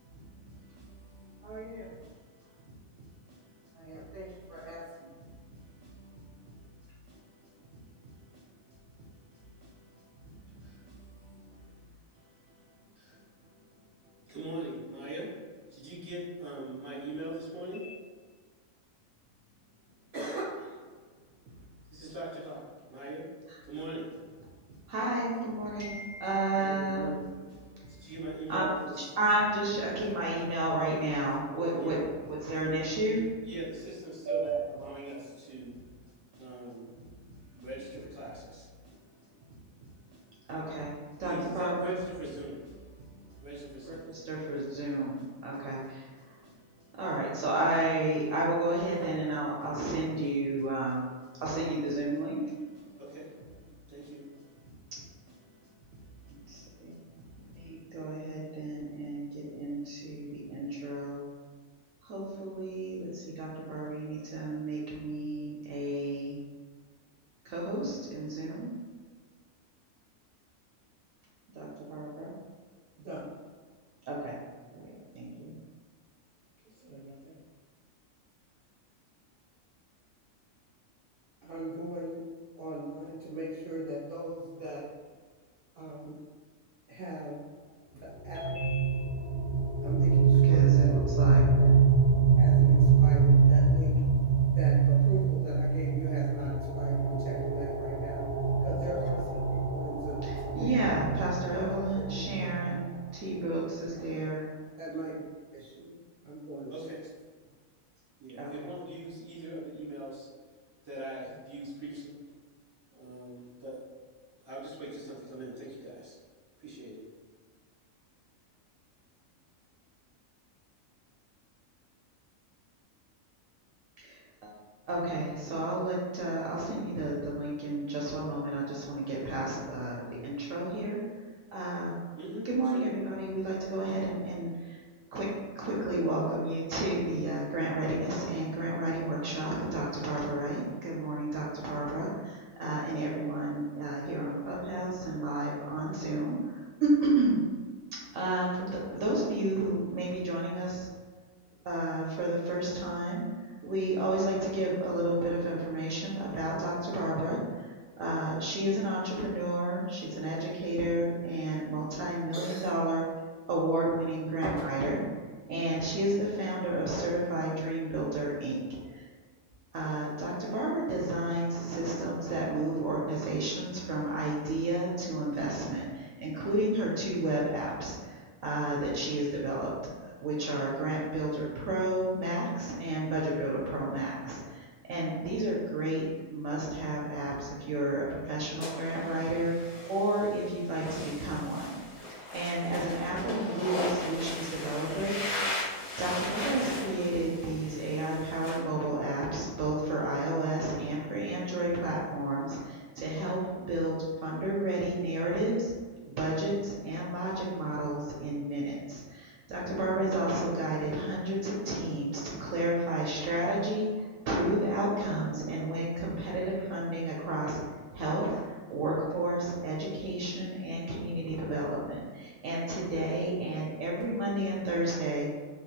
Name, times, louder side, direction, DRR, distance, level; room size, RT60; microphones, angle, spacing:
voice 1, 1.4-2.0 3.7-5.1 17.8-17.9 20.1-20.8 25.8-26.7 27.8-28.1 29.3-29.5 34.3-34.6 73.0-73.3 76.8-77.4 81.4-82.2 82.6-84.9 85.8-86.2 86.9-87.4 87.9-89.2 89.8-91.0 91.6-91.7 92.4-94.0 94.5-98.3 98.6-100.9 102.0-102.1 102.4-102.5 104.8-105.2 105.5-106.9 162.3-162.7, right 2 dB, 50° right, -8 dB, 0.8 m, -39 dB
voice 2, 5.8-6.2 10.9-11.7 24.9-27.2 27.6-27.9 28.5-33.2 40.5-41.9 43.0-43.3 43.8-46.4 47.0-51.1 51.4-52.4 52.9-53.0 56.3-57.0 57.5-61.2 62.0-66.4 67.4-68.7 71.5-72.4 74.1-74.4 74.7-75.5 90.1-91.4 100.2-104.5 108.3-108.7 124.0-124.5 124.9-131.0 131.5-131.9 132.4-134.8 135.1-135.3 135.5-147.4 148.1-150.9 151.6-153.2 153.6-163.0 163.5-165.0 165.5-168.6 168.9-169.1 169.7-179.7 180.2-191.7 192.3-195.4 196.0-205.7 206.0-217.6 217.9-225.3, right 1 dB, 75° right, -4 dB, 0.9 m, -32 dB
voice 3, 14.3-15.3 15.7-17.8 21.9-23.2 23.6-24.1 26.5-27.3 27.9-29.0 31.7-32.0 33.0-35.8 36.4-36.9 37.5-38.7 41.2-42.6 43.4-44.1 45.6-45.8 53.0-53.3 53.9-54.3 98.9-99.0 104.8-105.2 106.7-107.1 108.2-110.3 110.8-112.2 112.9-113.8 114.4-116.1 116.6-117.0 132.2-132.5 132.7-132.9, right 1 dB, 20° right, -8 dB, 1.3 m, -41 dB
sound 1, 88.2-103.1, right 6 dB, 80° left, 1.2 m, -25 dB
sound 2, 188.6-198.6, left 2 dB, 60° left, 1.0 m, -38 dB
2.9 x 2.6 x 2.3 m, 1.5 s
omnidirectional pair, 1.4 m